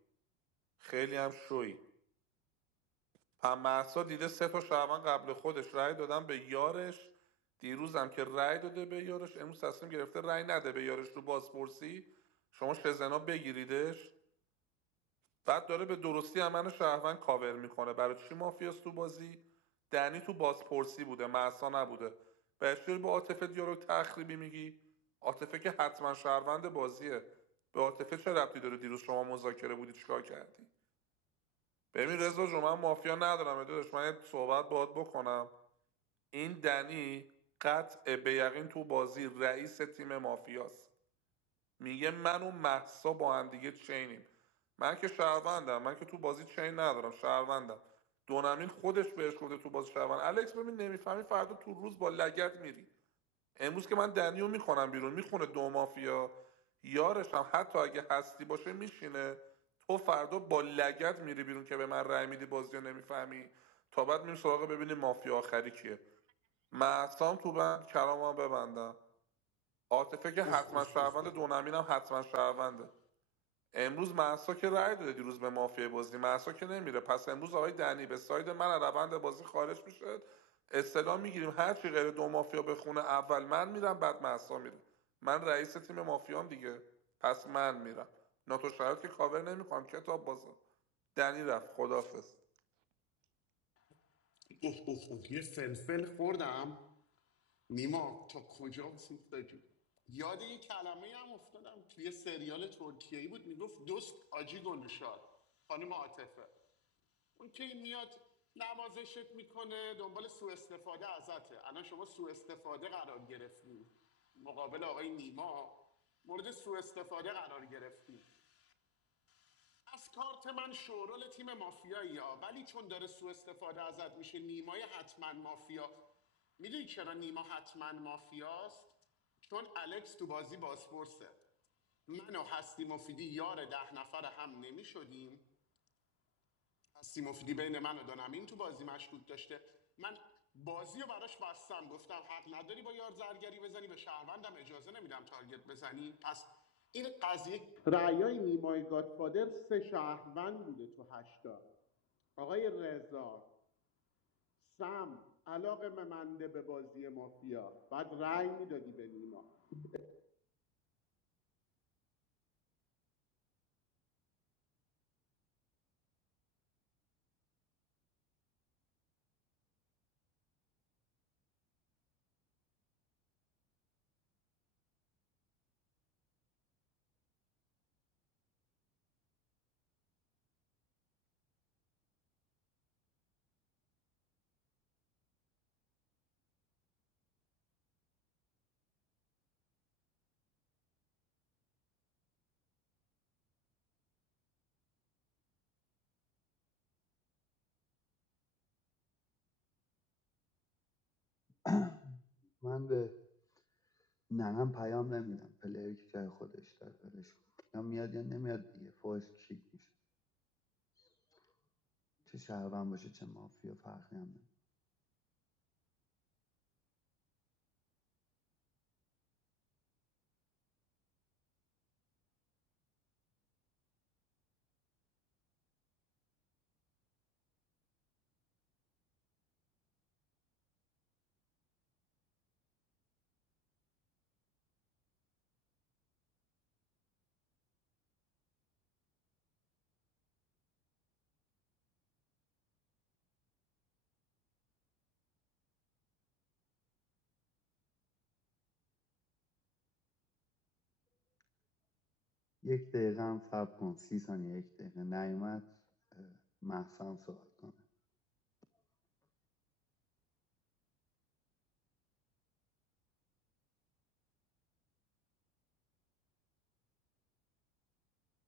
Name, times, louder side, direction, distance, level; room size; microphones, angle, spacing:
voice 1, 0.8-1.8 3.4-7.1 7.6-12.0 12.5-14.1 15.5-19.4 19.9-22.1 22.6-24.7 25.2-27.2 27.7-30.5 31.9-35.5 36.3-37.2 37.6-40.7 41.8-44.2 44.8-47.8 48.3-52.8 53.6-56.3 56.8-59.4 59.9-63.5 63.9-65.9 66.7-69.0 69.9-72.9 73.7-80.2 80.7-84.8 85.2-86.8 87.2-88.1 88.5-90.5 91.2-92.2, right 12 dB, 80° right, 1.6 m, -36 dB
voice 2, 70.5-71.1 94.6-96.8 97.7-99.6 100.1-105.2 105.7-106.5 107.4-108.2 108.6-113.9 114.4-115.7 116.2-118.3 119.9-125.9 126.6-128.8 129.5-131.3 132.1-135.4 137.0-139.6 140.0-140.2 140.5-146.4 146.9-151.6 152.4-153.4 154.8-155.2 155.5-159.9, left 8 dB, 35° left, 3.7 m, -43 dB
voice 3, 201.6-202.2 202.6-203.1 204.3-207.3 207.7-209.9 211.0-211.1 212.3-214.4 252.6-255.6 256.1-256.3 256.6-257.7, left 2 dB, 10° left, 1.4 m, -41 dB
25.5 x 24.0 x 9.4 m
hypercardioid pair, 90°, 37 cm